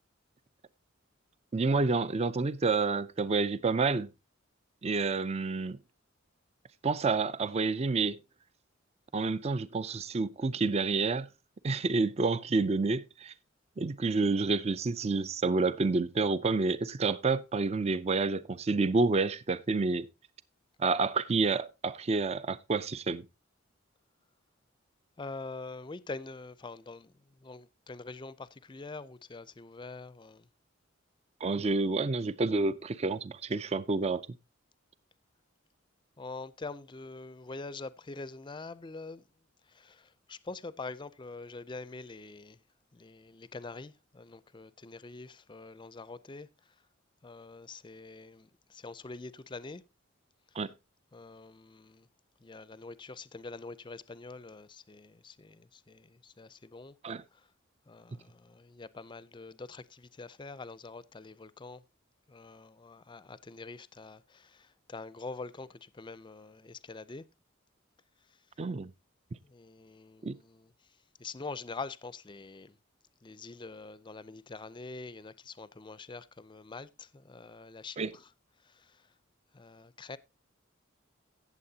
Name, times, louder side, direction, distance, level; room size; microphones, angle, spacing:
voice 1, 1.5-4.1 4.8-5.8 6.8-8.2 9.1-11.3 11.6-13.3 13.8-20.1 20.8-23.2 31.4-34.3 50.6-50.7 57.0-57.2 68.6-68.9 70.2-70.4 78.0-78.1, right 3 dB, 30° right, 0.4 m, -29 dB
voice 2, 25.2-30.5 36.2-39.3 39.6-42.6 42.9-46.7 47.2-49.8 51.1-52.1 52.4-57.5 57.9-61.8 62.3-67.3 68.3-68.4 69.4-70.7 71.2-72.7 73.2-78.3 78.6-79.1 79.5-80.2, left 3 dB, 25° left, 0.5 m, -45 dB
16.5 x 7.4 x 2.8 m
head